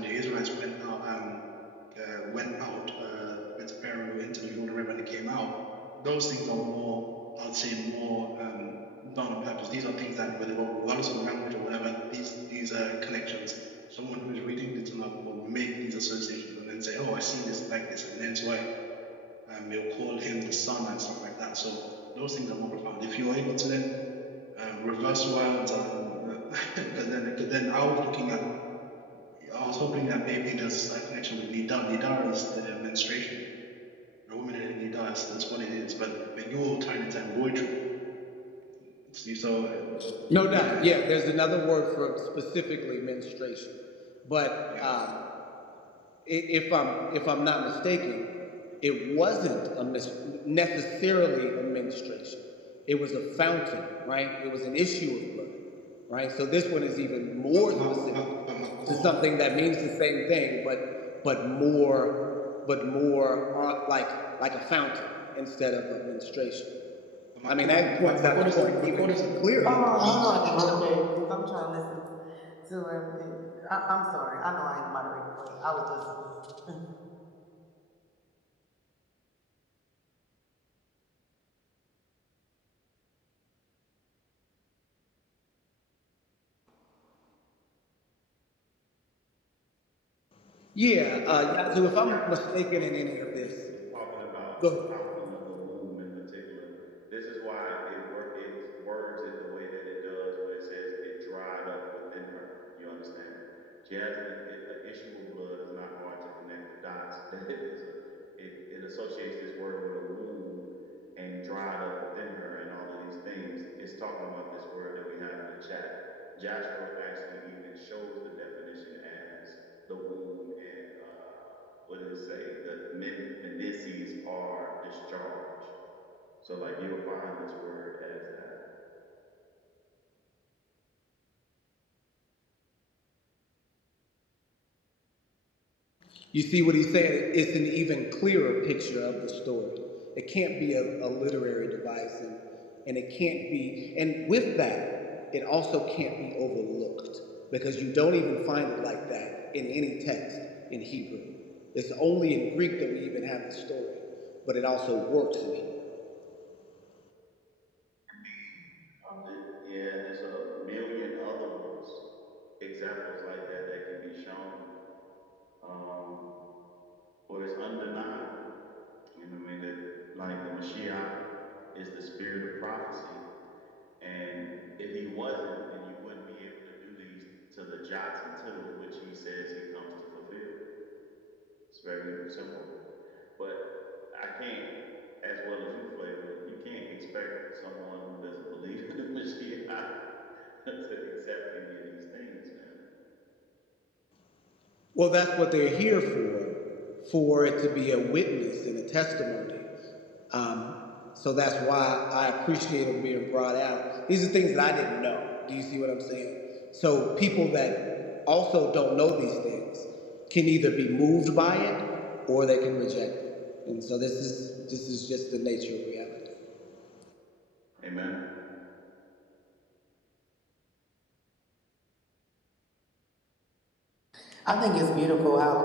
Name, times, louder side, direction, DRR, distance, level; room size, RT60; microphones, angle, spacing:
voice 1, 0.0-1.4 1.9-5.5 6.0-7.0 7.4-8.7 9.0-13.5 13.9-18.6 19.5-21.8 22.1-23.9 24.5-28.4 29.4-33.4 34.3-37.7 39.1-40.8 44.7-44.9 57.5-59.1 67.4-70.5, right 2 dB, 80° right, 3 dB, 0.7 m, -32 dB
voice 2, 40.0-43.7 44.3-44.5 44.8-45.2 46.3-48.3 48.8-52.3 52.9-55.5 56.1-57.7 58.9-60.8 61.2-62.1 62.6-64.0 64.4-66.6 67.5-69.1 69.4-69.7 90.8-93.5 94.6-94.8 136.1-139.8 140.3-142.4 142.9-144.8 145.3-146.9 147.5-150.4 150.7-151.3 151.7-154.0 154.5-155.7 194.9-196.5 197.1-199.6 200.3-200.7 201.2-203.8 204.1-206.3 206.7-207.7 208.3-209.8 210.3-211.7 212.3-213.3 213.7-216.1, left 3 dB, 30° left, 7 dB, 0.3 m, -27 dB
voice 3, 69.6-72.0 72.7-76.3 76.7-76.8 224.1-225.6, equal, ahead, -2 dB, 0.8 m, -28 dB
voice 4, 91.3-92.2 92.7-93.4 93.6-94.6 94.9-96.7 97.1-102.5 102.8-107.9 108.4-110.6 111.2-115.9 116.4-119.5 119.9-121.5 121.9-125.7 126.4-128.5 158.1-158.6 159.0-159.4 159.6-162.0 162.6-164.7 165.6-166.3 167.3-168.5 169.2-169.7 170.1-171.1 171.7-173.2 174.0-177.2 177.5-180.5 181.8-182.7 183.1-183.6 184.1-184.7 185.2-189.8 190.3-192.8 217.7-218.5, right 1 dB, 35° right, -2 dB, 1.2 m, -40 dB
8.2 x 3.9 x 7.0 m, 3.0 s
head